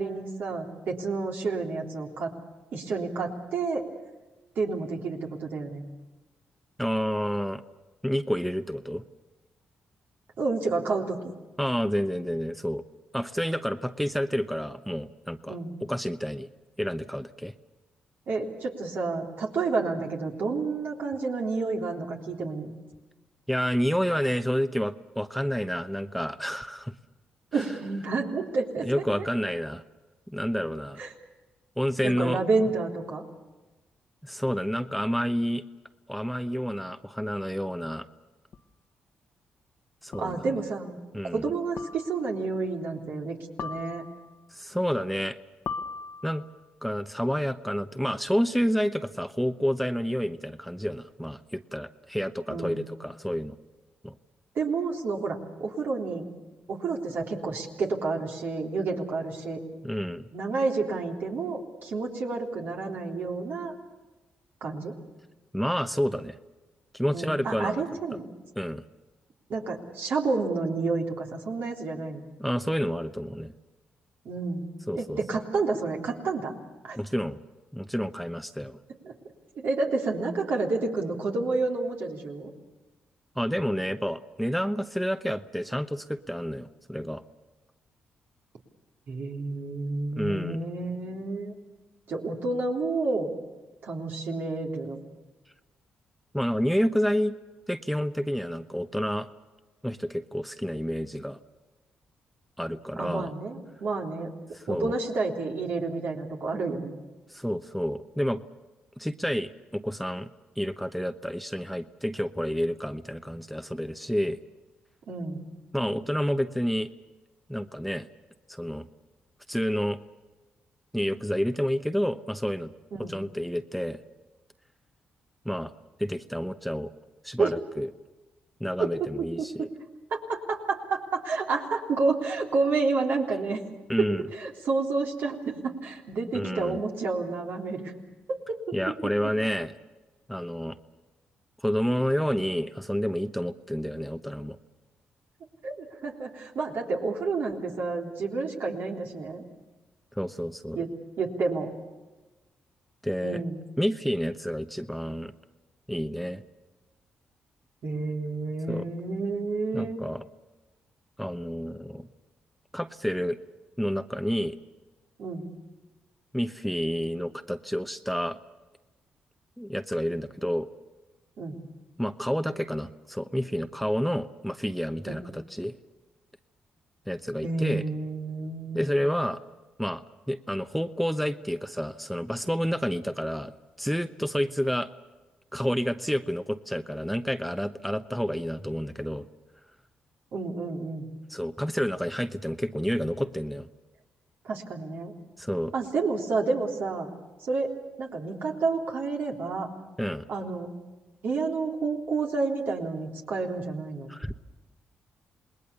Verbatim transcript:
さ、別の種類のやつを買っ一緒に買ってっていうのもできるってことだよね。ああ、にこ入れるってこと？うん、うちが買うとき。ああ、全然全然そう。あ、普通にだからパッケージされてるから、もうなんかお菓子みたいに選んで買うだけ？え、ちょっとさ、例えばなんだけど、どんな感じの匂いがあるのか聞いてもいい？いやー、匂いはね、正直わ、わかんないな。なんかなんでよくわかんないな。なんだろうな。温泉なんかラの、ベンダーとか？そうだね、なんか甘い、甘いような、お花のような、そうあ、でもさ、だ。う子ん。供が好きそうな匂いなんだよね、きっとね。そうだね。なんか、爽やかなって、まあ、消臭剤とかさ、芳香剤の匂いみたいな感じよな。まあ、言ったら、部屋とかトイレうん。とか、そういうのの。でも、そのほら、お風呂に、お風呂ってさ、結構湿気とかあるし、湯気とかあるし、うん。長い時間いても気持ち悪くならないような感じ。まあ、そうだね。気持ちうん。悪くはあ、あなかっれじゃないた。うん。なんか、シャボンの匂いとかさ、そんなやつじゃないの？ああ、そういうのもあると思うね。うん。え、そうそうで、買そったんだ、それ。買ったんだ。う。もちろん、もちろん買いましたよ。え、だってさ、中から出てくるの子供用のおもちゃでしょ？あ、でもね、やっぱ値段がするだけあって、ちゃんと作ってあんのよ、それが。へうん。え。じゃあ、大人も楽しめるの？まあ、なんか入浴剤って基本的にはなんか大人の人結構好きなイメージがあるかあ、まあら、ね。まあね。大人そ次第で入れるみたいなとこあるよね。う、そうそう。で、まあ、ちっちゃいお子さんいる家庭だったら一緒に入って今日これ入れるかみたいな感じで遊べるし、うん。まあ大人も別になんかね、その普通の入浴剤入れてもいいけど、まあそういうのポチョンっうん。て入れて、まあ出てきたおもちゃをしばらく眺めてもいいし、あ、ご、ごめん、今なんかね、うん、想像しちゃった。出うてきたおん。もちゃを眺める。いや、俺はね、あの、子供のように遊んでもいいと思ってんだよね、大人も。まあ、だってお風呂なんてさ、自分しかいないんだしね。そうそうそう。言、言っても。うで、ん。ミッフィーのやつが一番いいね。へそう。なんえ。か、あの、カプセルの中にうん。ミッフィーの形をしたやつがいるんだけど、うん。まあ顔だけかな。そう、ミッフィーの顔の、まあ、フィギュアみたいなうん。形のやつがへいて、で、それえ。は、まあ、で、あの、芳香剤っていうかさ、そのバスボムの中にいたから、ずーっとそいつが、香りが強く残っちゃうから、何回か洗っ、洗った方がいいなと思うんだけど、うんうんうん。そう、カプセルの中に入ってても結構匂いが残ってんだよ。確かにね。そあ、でもさ、でもさ、それ、なんか見方を変えれば、う、うん。あの、部屋の芳香剤みたいなのに使えるんじゃないの？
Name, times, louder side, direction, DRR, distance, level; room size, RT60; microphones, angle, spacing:
voice 1, 0.0-2.3 2.7-3.9 4.6-5.9 10.4-11.2 15.5-15.8 18.3-22.8 27.5-28.9 31.0-31.1 32.0-33.2 40.2-41.0 41.3-44.0 52.5-52.9 54.6-56.3 56.7-59.6 60.3-63.7 64.6-65.0 67.1-68.2 69.5-72.2 74.3-74.7 75.0-76.5 76.8-77.0 79.0-79.1 79.6-82.5 89.1-91.5 92.1-93.3 93.8-95.0 103.0-104.3 104.7-106.9 115.1-115.4 123.0-123.1 127.4-127.5 128.8-129.7 130.1-133.6 134.0-137.9 138.3-138.6 145.6-149.4 150.8-150.9 151.2-151.7 153.2-153.6 157.8-160.0 165.2-165.4 171.4-171.6 175.1-175.2 177.4-179.1 190.3-191.1 194.4-195.1 195.7-197.1 197.4-197.7 198.0-199.7 200.3-200.7 201.2-204.2, right 3 dB, 70° right, 0 dB, 3.6 m, -30 dB
voice 2, 6.8-7.6 8.0-9.0 11.6-12.8 13.1-15.6 15.9-16.5 16.8-17.5 23.5-26.9 27.5-27.6 28.8-29.8 30.3-31.0 31.8-32.4 34.2-35.6 36.1-38.1 40.0-40.6 41.1-41.5 44.5-45.4 46.2-46.4 46.8-53.6 54.0-54.2 59.8-60.3 65.5-66.4 66.9-67.8 68.6-68.8 72.4-73.5 74.9-75.2 77.0-77.4 77.7-78.8 83.4-87.2 90.2-90.6 96.3-97.3 97.7-99.3 99.8-101.4 102.6-103.3 104.5-104.9 107.3-108.4 109.0-110.3 110.6-114.4 115.7-116.9 117.5-118.1 118.5-118.9 119.5-120.0 120.9-122.7 123.0-124.0 125.4-125.7 126.0-126.9 127.2-127.9 128.6-129.7 133.9-134.3 136.3-136.8 138.7-139.7 140.3-140.8 141.6-144.6 150.2-150.8 153.0-153.4 153.8-155.3 155.9-156.4 158.7-158.9 159.7-160.2 161.2-162.1 162.7-163.4 163.8-164.6 166.3-168.4 169.6-170.7 172.0-175.8 177.1-177.8 178.7-179.4 179.8-183.5 183.8-184.9 185.5-189.3 191.3-193.7 195.4-195.7 200.0-200.2 204.1-204.3, equal, ahead, 9 dB, 1.0 m, -29 dB
sound 1, 38.5-38.6 40.1-40.5 41.8-42.3 43.6-44.4 45.7-46.6, left 5 dB, 60° left, 1.4 m, -38 dB
28.0 x 20.0 x 6.9 m, 1.1 s
supercardioid pair, 55°, 4 cm